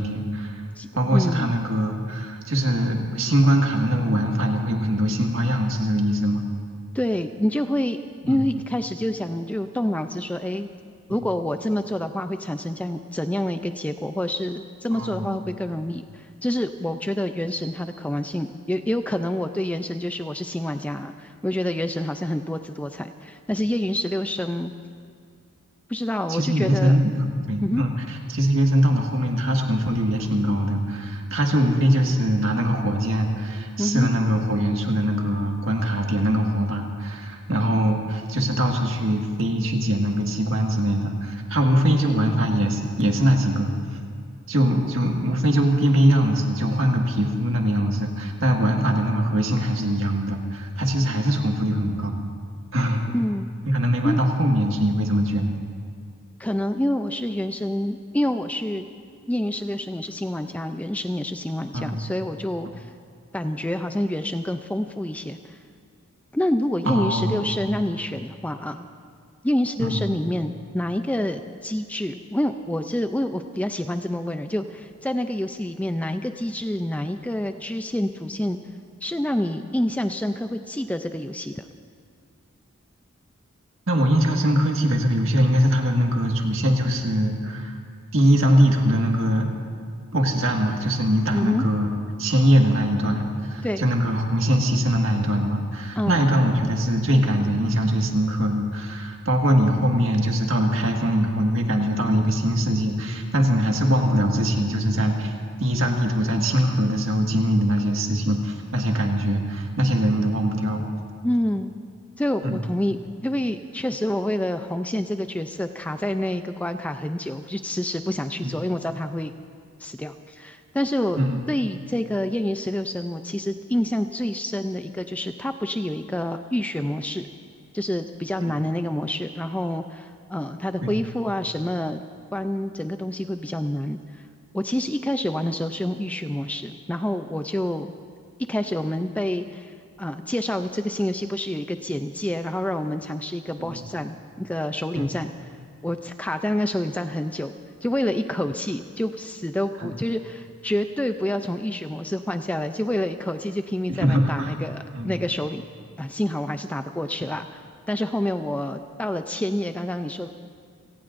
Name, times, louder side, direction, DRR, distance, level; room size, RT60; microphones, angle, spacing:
voice 1, 0.0-0.6 1.0-6.4 8.2-8.4 11.1-11.3 14.9-15.4 26.3-44.0 44.5-52.1 52.7-53.1 53.7-55.5 61.7-62.0 66.9-67.6 69.8-70.0 83.9-87.7 88.1-89.5 90.1-91.9 92.2-105.3 105.6-110.8 112.4-112.6 118.4-118.5 121.2-121.4 128.4-128.5 130.8-131.0 143.6-143.8 145.0-145.1 149.8-149.9 153.9-154.5 154.9-155.1, equal, 65° right, 2 dB, 1.7 m, -22 dB
voice 2, 0.8-1.5 6.9-8.0 8.3-10.7 11.1-24.7 25.9-27.0 27.6-27.8 33.8-34.1 53.1-53.5 54.0-54.2 56.4-58.9 59.3-62.9 63.3-65.6 66.3-68.9 69.4-78.6 79.0-81.6 91.3-91.6 93.6-93.8 96.0-96.2 111.2-111.7 112.2-119.3 119.8-121.2 121.5-127.3 127.7-132.0 132.3-134.0 134.5-137.9 138.5-145.3 145.8-147.5 147.8-155.7 156.0-157.6 157.9-160.3, left 1 dB, 5° left, 7 dB, 0.4 m, -27 dB
30.0 x 18.0 x 2.6 m, 2.2 s
head